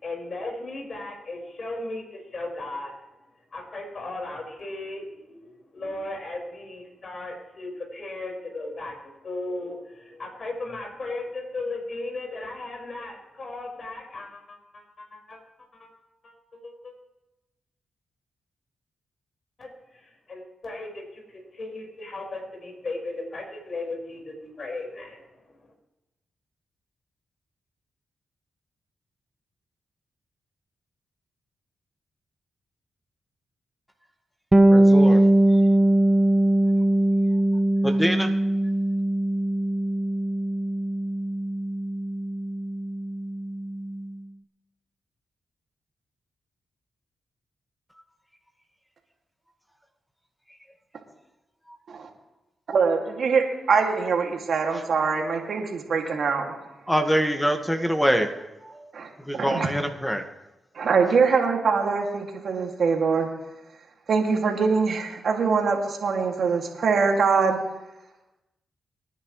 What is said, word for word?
and nudge me back and show me to show God. I pray for all our kids, Lord, as we start to prepare to go back to school. I pray for my prayer sister, Ladina, that I have not called back. I and pray that you continue to help us to be safe. In the precious name of Jesus, we pray, amen. Praise the Lord. Ladina? Uh, did you hear? I didn't hear what you said. I'm sorry. My thing keeps breaking out. Oh, there you go. Take it away. You can go ahead and pray. All right, dear Heavenly Father, I thank you for this day, Lord. Thank you for getting everyone up this morning for this prayer, God.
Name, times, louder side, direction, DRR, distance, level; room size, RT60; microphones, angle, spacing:
voice 1, 0.0-2.9 3.5-8.9 9.2-15.4 15.7-15.9 16.2-16.9 19.6-25.7, left 2 dB, 55° left, -1 dB, 5.3 m, -36 dB
Bass guitar, 34.5-44.1, right 1 dB, 25° right, 1.3 m, -21 dB
voice 2, 34.7-35.2 37.8-38.3 56.9-58.4 59.3-60.2, equal, 5° left, 5 dB, 1.6 m, -24 dB
voice 3, 52.7-56.5 58.9-59.1 59.4-59.7 60.7-63.3 64.1-67.6, right 5 dB, 70° right, 1 dB, 2.4 m, -23 dB
24.0 x 10.0 x 3.2 m, 0.99 s
supercardioid pair, 50°, 0 cm